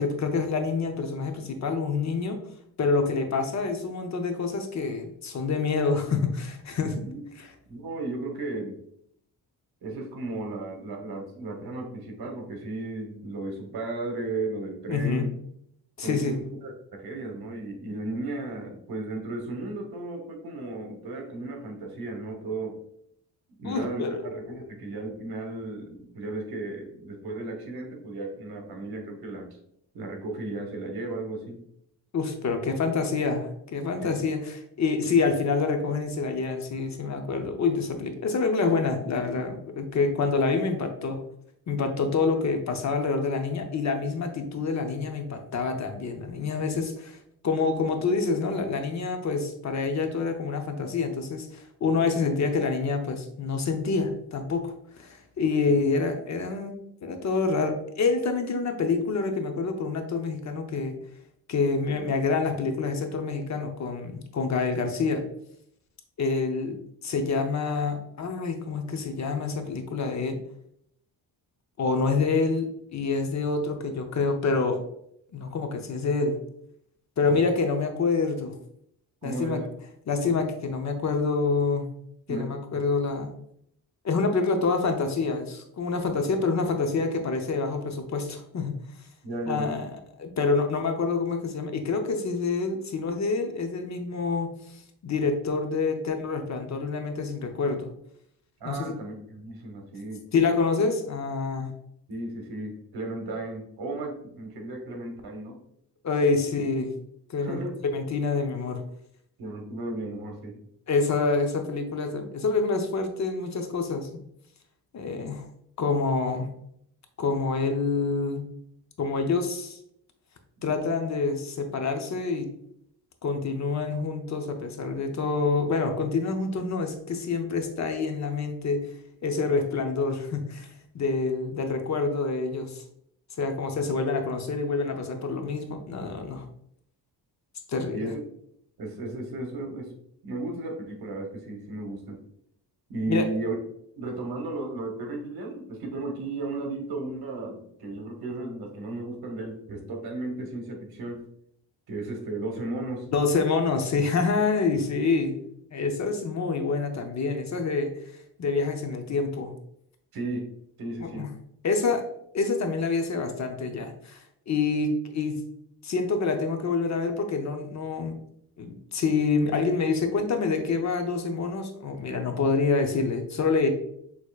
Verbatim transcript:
que creo que es la niña, el personaje principal, un niño, pero lo que le pasa es un montón de cosas que son de miedo. No, y yo creo que esa es como la, la, la, la trama principal, porque sí, lo de su padre, lo del tren, Ujú. Sí, son sí. puras tragedias, ¿no? Y, y la niña, pues dentro de su mundo todo fue como, todo era como una fantasía, ¿no? Todo me Uy, daba mucha pero- risa de que ya al final, pues ya ves que después del accidente, pues ya una familia creo que la, la recoge y ya se la lleva, algo así. uf, pero qué fantasía, qué fantasía. Y sí, al final la recogen y se la llevan, sí, sí me acuerdo. Uy, de esa película. Esa película es buena, la verdad, que cuando la vi me impactó. Me impactó todo lo que pasaba alrededor de la niña y la misma actitud de la niña me impactaba también. La niña a veces, como, como tú dices, ¿no? La, la niña, pues para ella todo era como una fantasía. Entonces uno a veces sentía que la niña, pues no sentía tampoco. Y era, era, era todo raro. Él también tiene una película, ahora que me acuerdo, con un actor mexicano que que me, me agradan las películas de ese actor mexicano con, con Gael García. Él se llama, ay, ¿cómo es que se llama esa película de él? O no es de él y es de otro que yo creo, pero no como que sí es de él. Pero mira que no me acuerdo. ¿Cómo es? Lástima, lástima que, que no me acuerdo, que no me No, acuerdo la... Es una película toda fantasía, es como una fantasía, pero es una fantasía que parece de bajo presupuesto. ya, ya, ya. Ah, pero no, no me acuerdo cómo es que se llama. Y creo que si es de él, si no es de él, es del mismo director de Eterno Resplandor de una mente sin recuerdo. No sé Ah, si, también buenísima, sí. ¿si la conoces. Ah, Sí, sí, sí. Clementine. Oh, my, quería Clementine, ¿no? ay, sí, Cle- Clementina de mi amor. No, no, mi amor, sí. Esa, esa película, es- esa película es fuerte en muchas cosas. Eh, como, como él, como ellos tratan de separarse y continúan juntos a pesar de todo. Bueno, continúan juntos no, es que siempre está ahí en la mente ese resplandor del del recuerdo de ellos. Sea como sea, se vuelven a conocer y vuelven a pasar por lo mismo. No, no, no. Es Y es, terrible. es, es, es, es- es- me gusta la película, la verdad es que sí, sí me gusta. Y Mira, ahorita, retomando lo, lo de Terry Gilliam, es que tengo aquí a un ladito una que yo creo que es de las que más me gustan de él, es totalmente ciencia ficción, que es este doce monos. doce monos, sí, ay, sí. Esa es muy buena también. Esa es de, de viajes en el tiempo. Sí, sí, sí, sí. Esa, esa también la vi hace bastante ya. Y, y siento que la tengo que volver a ver porque no, no. Si alguien me dice, cuéntame de qué va doce monos, oh, mira, no podría decirle. Solo le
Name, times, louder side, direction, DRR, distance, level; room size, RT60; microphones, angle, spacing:
voice 1, 0.0-2.4 2.8-7.1 7.4-7.5 14.9-15.3 16.0-16.4 23.6-24.4 32.1-41.2 41.7-47.2 47.4-60.9 61.5-65.2 66.2-66.8 67.0-70.4 71.8-74.8 75.3-76.4 77.2-78.5 79.2-79.6 80.1-81.9 82.3-83.3 84.0-88.8 89.5-89.9 90.2-94.5 95.0-97.9 98.6-98.9 100.3-101.7 106.0-106.9 107.3-107.6 107.9-108.8 110.9-114.1 114.9-115.5 115.8-116.5 117.2-118.5 119.0-119.8 120.6-122.5 123.2-128.8 129.2-130.7 130.9-132.8 133.4-136.4 137.7-138.1 143.1-143.3 153.1-155.4 155.7-157.9 158.4-159.5 161.0-161.3 161.6-162.1 162.3-164.2 164.5-165.4 165.8-168.2 168.6-173.7, left 4 dB, 45° left, 5 dB, 0.6 m, -27 dB
voice 2, 7.7-8.8 9.8-15.3 16.0-22.8 23.5-29.5 29.9-31.6 34.0-34.1 55.7-55.8 79.2-79.7 80.2-80.3 82.3-82.8 89.2-89.8 98.6-100.2 102.1-105.6 106.2-106.3 107.4-107.7 109.4-110.6 137.9-138.2 138.8-139.9 140.2-142.2 142.9-143.5 144.0-151.2 151.9-153.1 160.1-160.5 160.8-161.3, right 2 dB, 65° right, 2 dB, 1.1 m, -35 dB
6.3 x 2.8 x 2.3 m, 0.71 s
cardioid pair, 125°, 39 cm